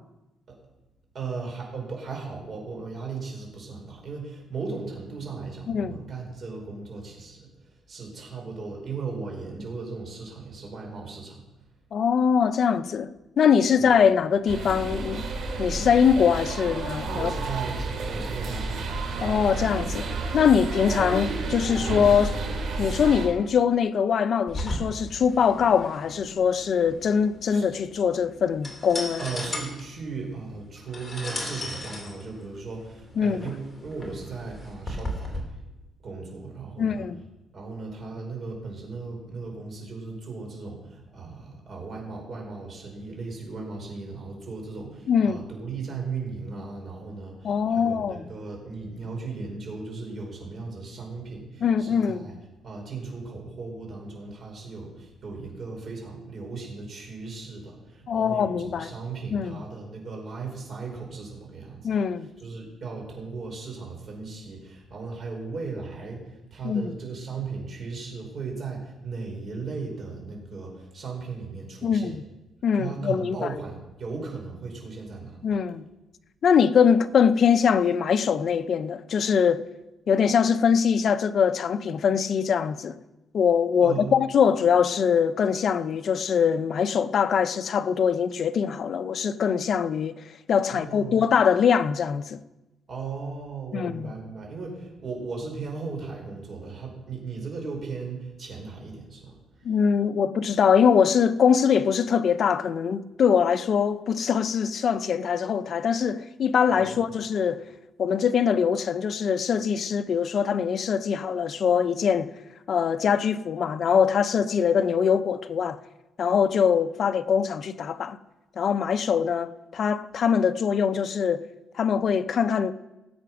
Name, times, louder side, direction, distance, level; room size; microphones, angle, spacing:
voice 1, 1.1-11.4 13.8-13.9 17.1-18.9 27.5-27.6 29.2-35.4 36.0-37.1 37.5-52.3 52.6-62.0 62.4-72.2 72.7-75.4 83.8-84.1 90.7-91.2 92.9-99.7 106.7-107.0, right 4 dB, 45° right, 4.7 m, -37 dB
voice 2, 5.7-6.0 11.9-15.2 15.6-17.3 19.2-22.4 22.8-29.2 33.2-33.5 36.8-37.2 45.1-45.4 47.4-48.2 51.6-52.3 58.1-58.9 59.3-59.6 61.8-62.3 66.6-66.9 71.8-72.2 72.6-73.5 75.4-75.9 76.4-79.6 80.1-83.0 83.3-90.1 90.5-92.4 93.7-94.1 99.6-107.6 108.0-112.3 112.7-115.8 116.2-118.2 118.6-121.4 121.8-122.7, left 7 dB, 50° left, 0.6 m, -23 dB
sound 1, 14.5-23.3, right 3 dB, 70° right, 3.4 m, -31 dB
sound 2, 24.5-35.4, left 1 dB, 15° left, 2.8 m, -36 dB
19.0 x 7.9 x 6.0 m
cardioid pair, 145°, 0 cm